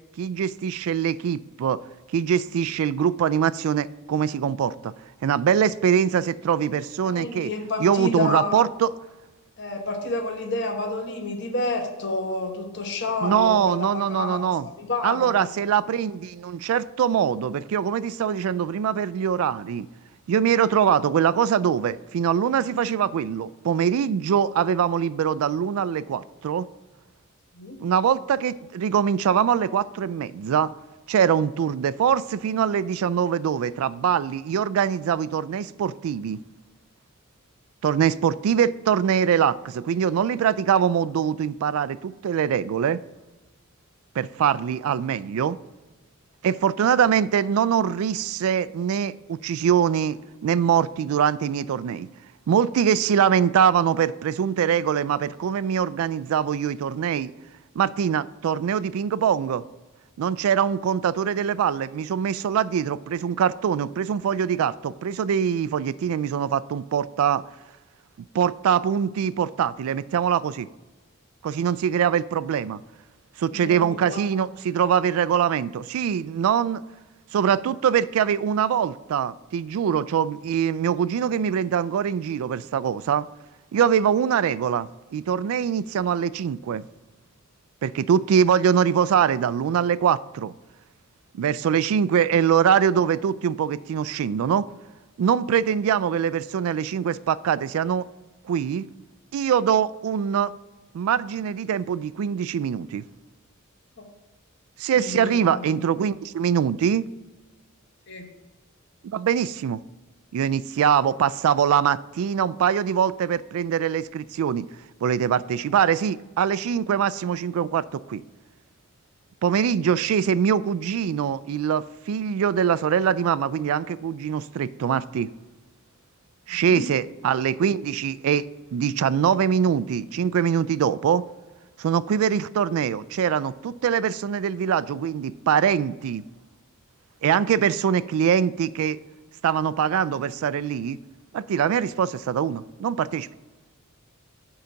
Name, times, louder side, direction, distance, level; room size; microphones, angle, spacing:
voice 1, 0.2-1.8 2.1-4.9 5.2-7.5 7.8-8.9 13.2-14.6 15.0-19.9 20.3-26.7 27.8-30.7 31.1-36.4 37.8-43.0 44.2-45.6 46.4-52.1 52.5-57.3 57.8-59.6 60.2-67.4 68.3-70.7 71.4-72.8 73.4-76.8 77.3-83.3 83.7-86.8 87.8-90.5 91.3-94.7 95.2-98.0 98.4-98.9 99.3-100.5 100.9-103.0 104.8-107.0 109.0-109.8 110.3-114.7 115.0-118.2 119.4-125.3 126.5-128.4 128.7-131.2 131.8-136.2 137.2-139.0 139.4-141.0 141.3-143.3, right 8 dB, 90° right, 0.3 m, -23 dB
voice 2, 7.0-8.6 9.6-15.4 27.5-27.8 73.5-74.2 104.0-104.1 104.9-105.9 108.1-108.2 126.5-126.8, left 2 dB, 55° left, 1.0 m, -30 dB
9.5 x 3.9 x 5.7 m
head